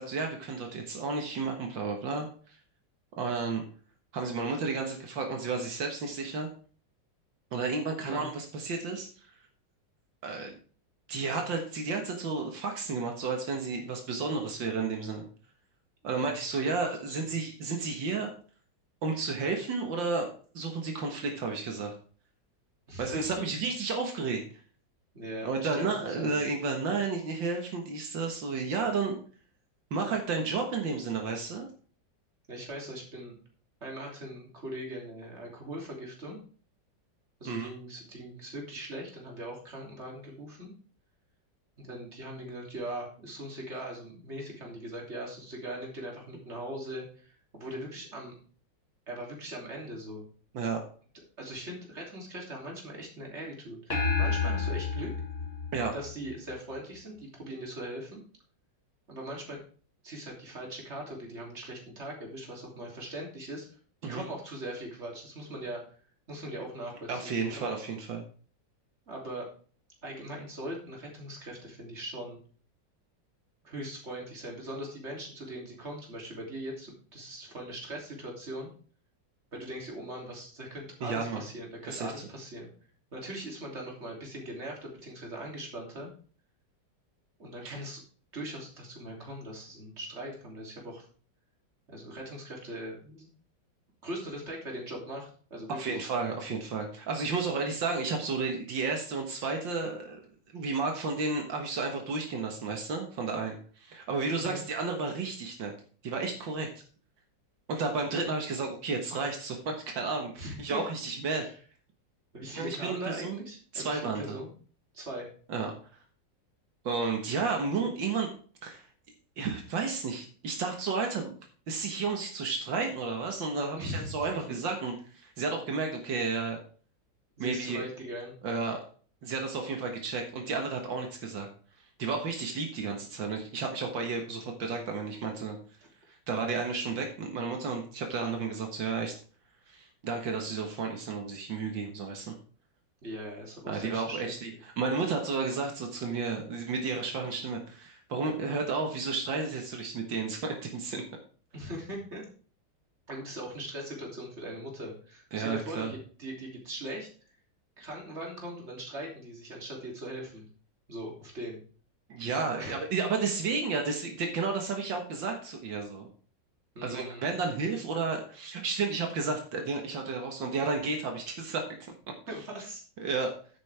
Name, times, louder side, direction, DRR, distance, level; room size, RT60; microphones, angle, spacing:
voice 1, 0.0-2.6 3.1-3.6 4.1-6.5 7.5-9.1 10.2-10.5 11.1-15.3 16.0-18.3 19.0-20.3 20.5-22.0 23.0-24.4 25.4-29.2 29.9-31.7 37.5-37.7 50.5-50.8 55.7-55.9 64.0-64.2 67.1-68.3 81.0-81.4 81.9-82.1 87.6-87.8 95.7-100.2 100.5-105.7 106.0-106.7 107.7-111.5 112.5-113.4 113.7-114.4 115.5-115.7 116.8-118.3 118.6-118.9 119.4-121.4 121.7-126.6 127.4-127.8 128.4-128.8 129.2-131.5 132.0-135.6 136.1-139.2 139.7-142.4 143.7-151.0 155.3-155.9 162.1-166.1 166.8-171.6 173.0-173.3, right 4 dB, 80° right, 3 dB, 2.2 m, -32 dB
voice 2, 16.0-16.7 17.1-17.3 22.9-23.4 25.1-26.5 32.5-33.4 33.8-36.4 37.4-40.7 41.8-48.3 49.1-50.2 51.4-55.1 55.9-58.2 59.1-59.6 60.0-63.7 64.0-65.8 66.3-67.7 69.1-69.5 70.0-72.4 73.6-78.7 79.5-82.7 83.1-86.1 87.4-88.0 88.3-91.0 91.9-93.3 94.0-96.0 104.3-104.6 110.4-110.9 111.4-111.5 112.3-114.5 114.9-115.3 123.7-124.6 127.4-128.3 135.8-135.9 143.0-144.3 151.5-152.2 153.1-157.1 157.8-160.4 160.9-161.6 162.6-162.8 166.7-167.2 172.3-172.8, right 1 dB, 35° right, -1 dB, 3.3 m, -40 dB
sound 1, 53.9-56.5, left 5 dB, 35° left, 2.1 m, -30 dB
10.5 x 8.6 x 3.4 m, 0.42 s
omnidirectional pair, 2.0 m